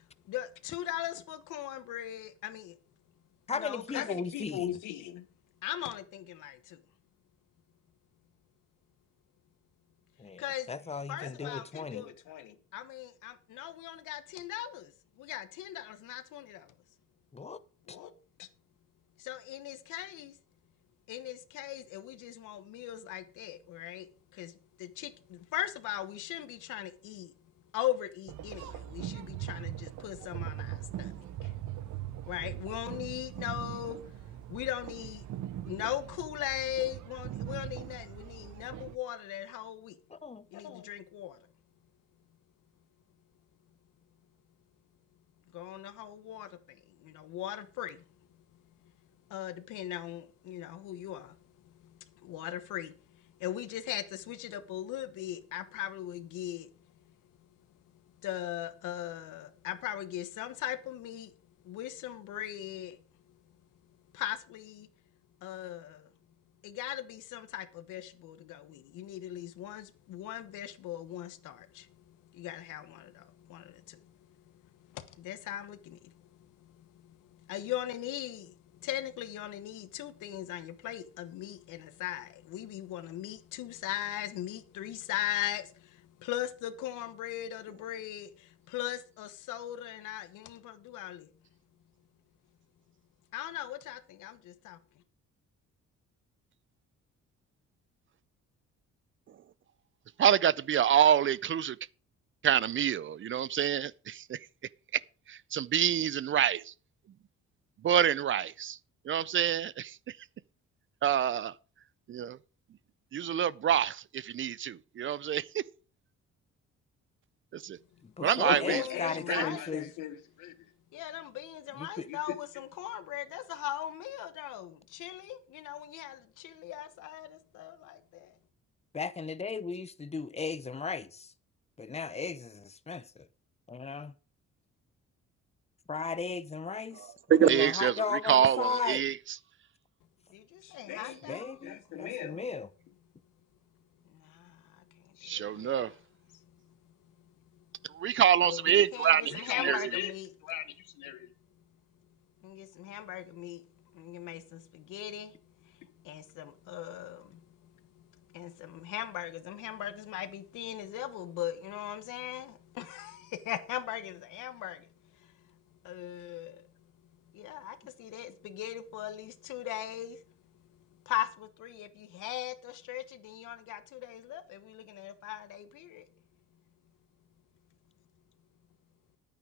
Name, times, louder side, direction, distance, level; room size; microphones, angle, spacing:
voice 1, 0.3-2.7 3.5-5.3 5.6-6.8 10.4-16.7 17.9-18.1 18.4-18.5 19.2-20.4 21.1-27.3 27.7-31.5 32.3-40.0 40.5-41.4 45.5-48.0 49.3-51.4 51.6-56.7 58.2-61.3 61.6-63.0 64.1-64.9 65.4-66.1 66.6-74.1 74.4-74.5 74.9-91.3 93.3-94.8 118.2-128.4 140.3-142.4 144.1-145.9 146.3-146.9 147.6-147.7 148.5-151.3 152.4-153.7 153.9-155.3 155.6-158.0 158.3-164.9 165.2-165.3 165.8-166.7 167.3-170.2 171.1-176.0, left 13 dB, 90° left, 1.2 m, -39 dB
voice 2, 3.5-4.8 10.2-12.0 17.3-17.6 40.1-40.4 118.2-119.8 121.8-122.1 128.9-131.3 131.8-133.0 133.7-134.1 135.9-137.0 137.4-139.0 141.3-142.7, left 5 dB, 20° left, 0.8 m, -36 dB
sound 1, 28.3-38.9, right 13 dB, 70° right, 0.8 m, -41 dB
voice 3, 100.2-101.8 102.4-104.4 105.3-106.7 107.8-108.8 109.1-110.2 111.0-111.5 112.1-112.4 113.1-115.6 117.5-117.8 118.2-118.8 119.3-119.4 136.9-139.4 145.3-145.9 147.9-149.9, right 9 dB, 40° right, 0.4 m, -27 dB
10.0 x 8.9 x 4.8 m
cardioid pair, 90°, 30 cm